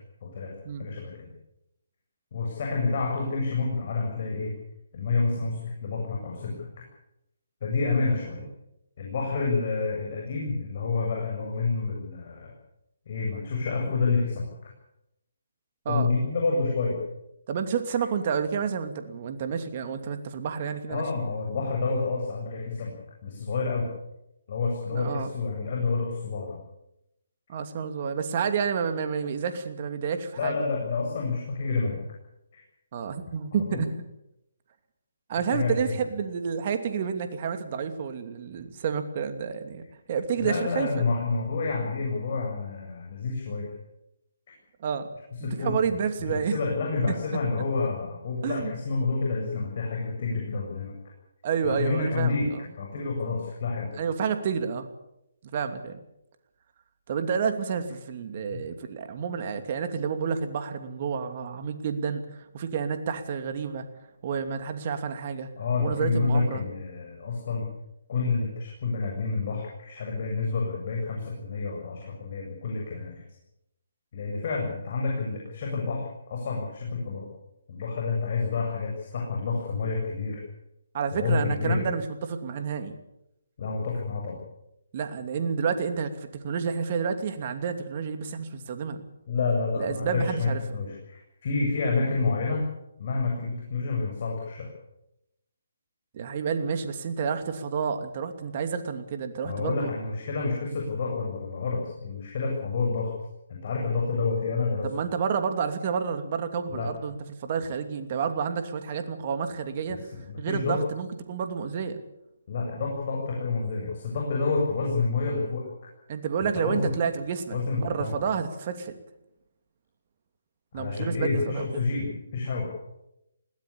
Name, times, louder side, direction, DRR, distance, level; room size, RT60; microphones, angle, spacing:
voice 1, 0.2-0.5 0.8-1.3 2.3-4.5 4.9-6.8 7.6-8.4 9.0-12.5 13.1-14.5 15.9-17.0 20.9-23.9 24.5-26.6 30.4-32.0 32.5-32.6 33.5-33.8 35.5-35.9 40.4-43.7 45.4-50.9 51.6-52.5 52.8-53.9 58.5-58.6 65.6-67.6 68.1-73.2 74.1-76.0 76.3-77.2 77.7-80.4 81.1-81.8 83.6-84.4 89.3-92.6 93.0-94.7 99.4-103.1 103.5-104.9 106.7-106.9 109.9-110.0 110.3-110.8 112.5-115.7 116.5-116.9 117.5-118.2 120.7-122.7, left 4 dB, 50° left, -1 dB, 7.6 m, -29 dB
voice 2, 17.5-21.1 24.9-25.3 27.5-30.6 32.9-33.9 35.3-41.0 44.8-45.1 45.4-46.6 48.4-48.7 51.4-52.6 53.9-54.9 55.4-56.0 57.1-63.8 64.2-65.5 65.8-66.6 80.9-83.0 84.9-89.0 89.8-90.6 96.1-99.9 104.8-110.1 110.4-112.0 116.1-118.9 120.7-121.8, right 6 dB, 40° right, 8 dB, 2.8 m, -30 dB
21.0 x 18.5 x 8.7 m, 0.86 s
figure-of-eight pair, 145°, 0 cm